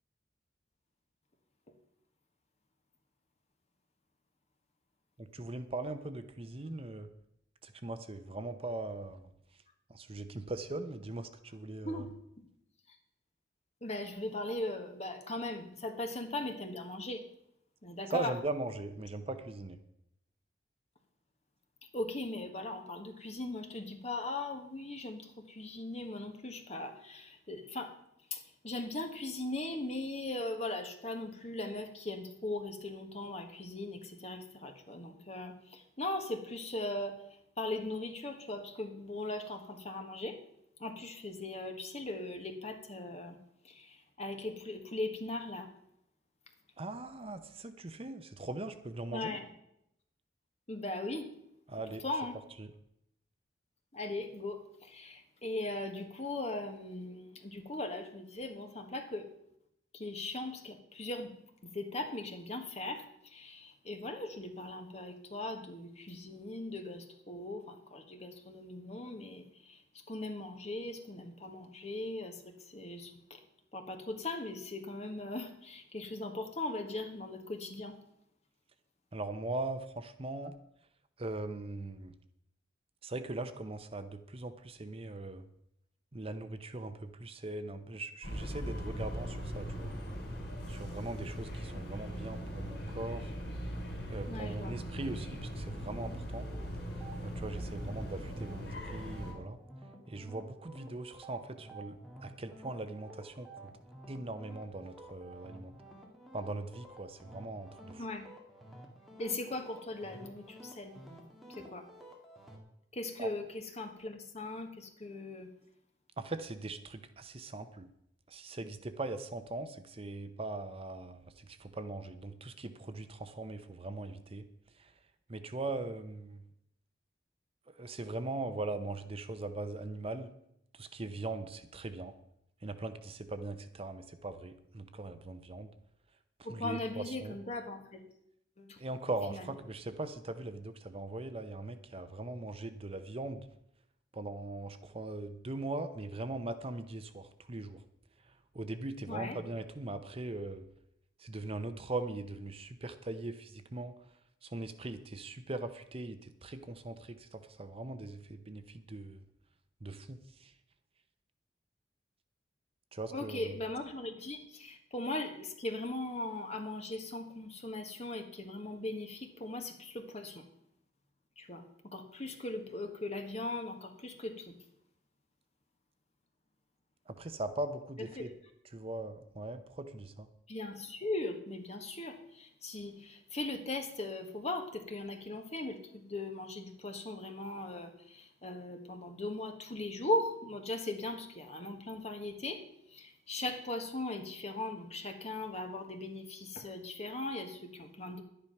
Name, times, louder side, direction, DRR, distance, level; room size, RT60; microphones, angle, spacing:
voice 1, 5.2-7.1 7.6-9.3 9.9-12.0 18.1-19.8 46.8-49.4 51.7-52.0 52.6-52.7 79.1-80.5 81.2-82.1 83.0-85.5 86.1-89.9 90.7-93.3 94.1-96.5 97.2-99.6 100.1-103.5 104.1-105.7 106.3-108.0 113.2-113.3 116.2-117.9 118.3-124.4 124.8-124.9 125.3-126.4 127.8-130.3 130.8-132.1 132.6-135.7 136.5-137.4 138.8-143.4 144.1-147.8 148.5-150.6 151.2-153.9 154.4-159.2 159.8-160.5 162.9-163.6 177.1-178.3 178.7-180.3, right 2 dB, 30° right, 10 dB, 0.7 m, -40 dB
voice 2, 11.8-12.5 12.9-13.0 13.8-17.2 17.8-18.3 21.9-27.9 28.3-37.2 37.6-40.4 40.8-43.4 43.6-45.7 49.1-49.5 50.7-51.3 52.0-52.4 53.9-59.3 59.9-61.3 61.6-69.8 70.1-73.4 73.7-78.0 94.3-94.7 108.0-108.3 109.2-111.0 111.5-111.9 112.9-115.5 136.4-138.0 138.6-138.8 139.3-139.4 149.1-149.4 163.1-170.4 171.4-174.5 178.1-178.3 180.5-192.6 192.9-198.2, left 2 dB, 35° left, 6 dB, 1.5 m, -39 dB
sound 1, 88.2-99.3, equal, 65° left, 3.6 m, -40 dB
sound 2, 94.0-112.6, right 1 dB, ahead, 2.0 m, -52 dB
11.0 x 10.5 x 5.9 m, 0.76 s
head